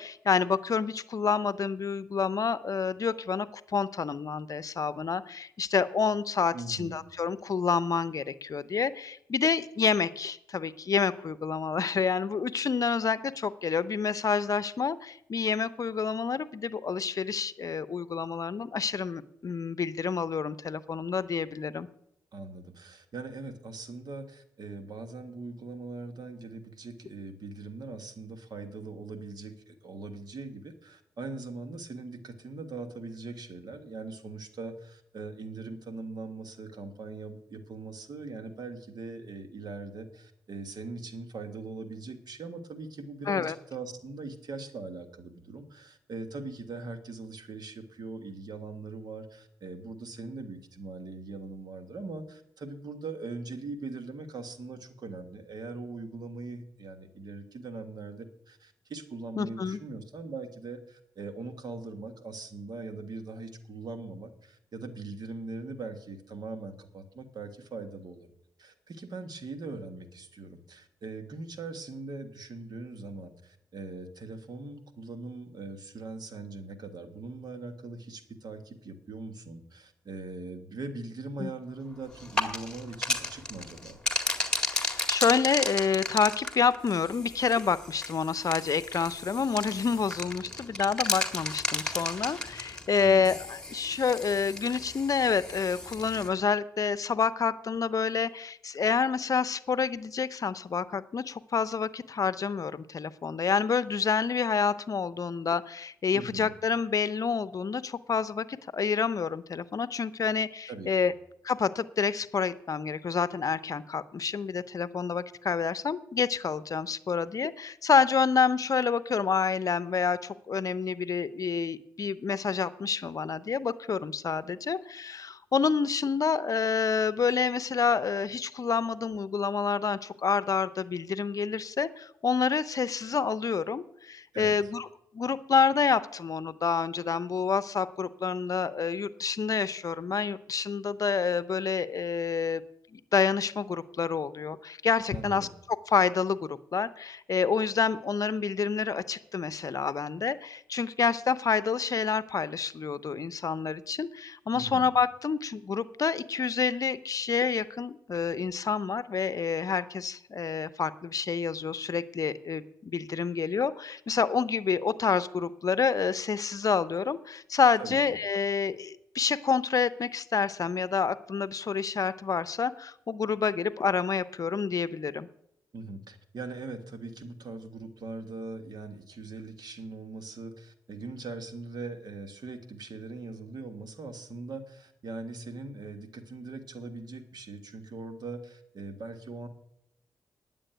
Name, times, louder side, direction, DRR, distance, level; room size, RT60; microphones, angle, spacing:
voice 1, 0.0-21.9 43.3-43.5 59.4-59.8 81.4-81.5 84.7-111.1 111.4-134.9 135.1-142.6 142.9-145.5 145.9-175.3, left 6 dB, 50° left, 15 dB, 0.6 m, -28 dB
voice 2, 6.5-7.0 22.3-68.3 68.6-84.0 93.0-93.4 106.1-106.5 110.7-111.1 134.3-134.5 145.1-145.5 154.5-154.9 167.8-168.0 175.7-189.5, right 3 dB, 65° right, 7 dB, 1.6 m, -41 dB
sound 1, 82.1-96.3, left 2 dB, 10° left, 1.9 m, -34 dB
10.0 x 7.6 x 9.0 m, 0.77 s
cardioid pair, 70°, 7 cm